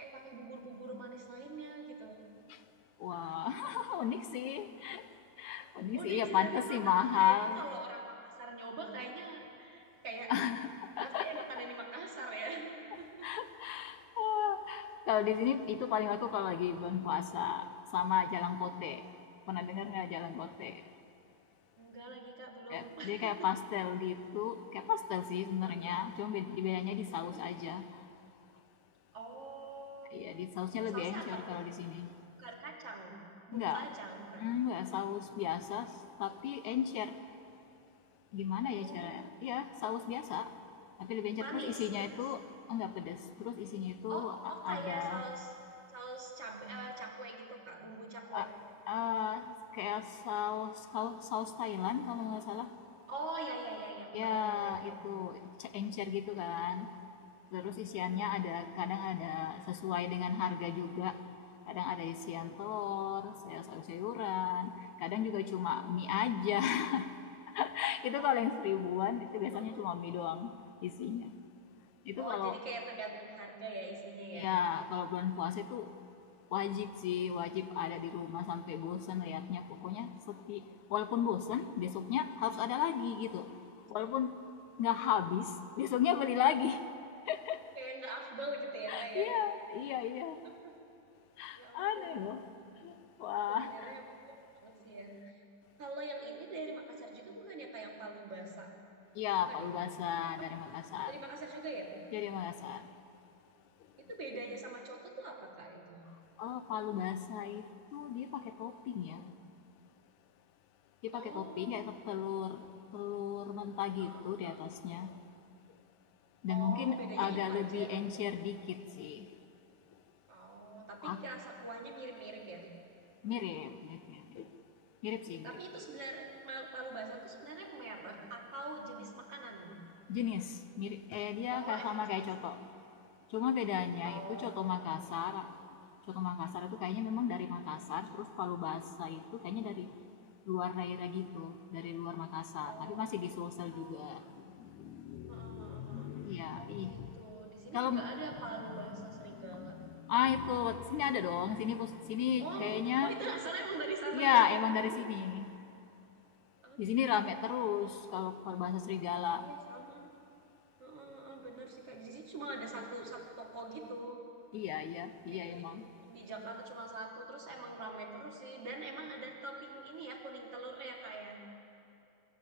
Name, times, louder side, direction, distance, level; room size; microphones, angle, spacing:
voice 1, 0.0-2.2 3.1-3.4 5.9-6.8 7.1-10.3 11.0-13.3 21.8-23.5 25.6-26.0 27.1-27.4 29.1-30.1 30.8-31.6 32.4-34.4 38.8-39.3 41.4-42.2 44.1-45.5 45.9-48.5 53.1-55.2 57.9-58.4 62.3-62.6 65.7-65.9 68.2-68.6 69.5-69.9 72.2-74.5 86.4-86.5 87.8-89.3 90.4-90.7 91.6-92.7 93.5-94.3 94.6-95.4 95.8-98.7 99.5-99.8 100.4-100.5 101.1-101.9 104.0-106.0 111.1-111.8 114.0-114.6 116.5-118.2 120.3-122.7 125.4-129.8 131.5-132.3 134.0-134.5 135.0-135.1 142.6-143.1 143.7-144.3 145.3-146.1 146.5-149.8 152.4-152.7 153.0-154.5 154.8-155.0 156.6-157.0 157.3-157.8 159.4-160.1 160.8-164.2 165.2-165.6 166.0-171.4, right 2 dB, 40° right, 4.2 m, -44 dB
voice 2, 3.0-5.1 5.4-7.6 10.3-11.3 13.2-19.1 19.5-20.8 22.7-28.0 30.1-32.1 33.5-33.9 34.4-37.2 38.3-40.5 41.0-44.4 44.6-45.2 48.3-48.5 48.9-52.7 54.1-56.9 57.5-61.2 61.7-67.1 67.5-70.5 70.8-71.3 72.1-72.6 74.3-75.9 76.5-80.6 80.9-83.5 83.9-84.4 84.8-86.8 87.3-87.6 88.9-90.4 91.4-92.4 92.8-92.9 93.2-93.9 99.2-101.1 102.1-102.8 106.4-107.6 107.9-109.2 111.0-115.1 116.4-119.3 121.0-121.2 123.2-124.5 125.0-125.5 130.1-132.6 133.3-135.6 136.1-139.9 140.5-147.1 147.7-148.0 148.7-153.1 154.1-155.5 156.8-159.5 164.5-165.9, left 10 dB, 70° left, 2.2 m, -35 dB
27.5 x 23.0 x 8.8 m
omnidirectional pair, 4.0 m